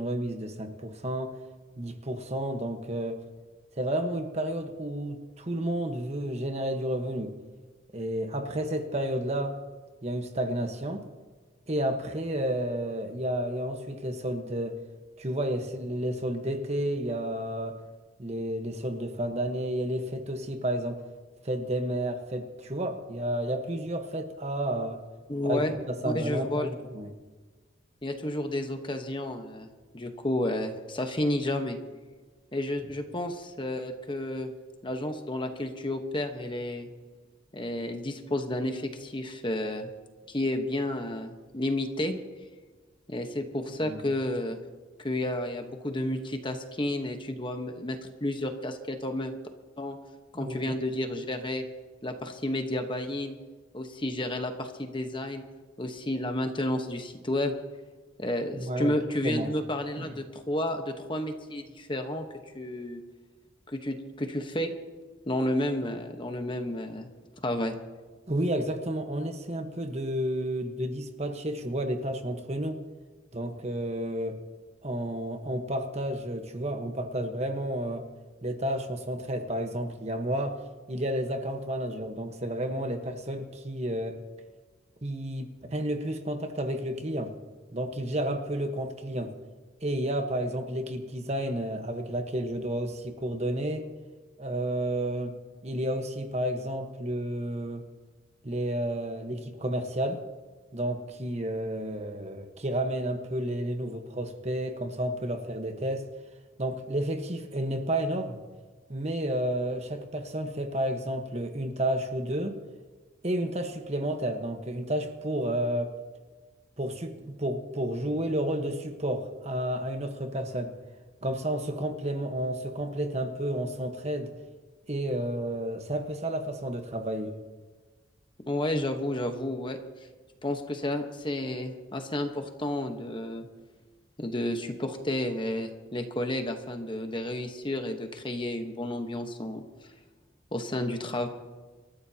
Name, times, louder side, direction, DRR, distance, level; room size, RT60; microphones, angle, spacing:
voice 1, 0.0-1.3 1.8-3.2 3.8-7.3 7.9-9.6 10.0-11.1 11.7-14.8 15.2-17.8 18.2-21.0 21.4-25.0 25.4-25.6 25.9-27.1 43.8-44.0 50.3-50.8 58.5-58.9 59.2-59.5 60.0-60.1 68.3-72.8 73.3-74.4 74.8-78.1 78.4-80.6 80.9-84.2 85.0-87.3 87.7-89.3 89.8-93.8 94.4-95.4 95.6-97.9 98.4-100.2 100.7-106.0 106.6-108.4 108.9-112.6 113.2-115.9 116.8-120.7 121.2-124.3 124.9-127.4, right 1 dB, 35° right, 6 dB, 1.2 m, -31 dB
voice 2, 25.3-25.7 26.0-26.7 28.0-29.7 29.9-31.8 32.5-34.5 34.8-36.9 37.5-39.9 40.3-42.1 43.1-44.6 45.0-49.3 49.8-50.0 50.3-51.6 52.0-53.4 53.7-55.4 55.8-57.5 58.2-62.3 62.5-63.0 63.7-64.7 65.3-67.1 67.4-67.7 128.5-129.8 130.4-133.5 134.2-139.6 140.5-141.3, left 1 dB, 25° left, 5 dB, 1.1 m, -31 dB
27.0 x 14.0 x 2.9 m, 1.4 s
head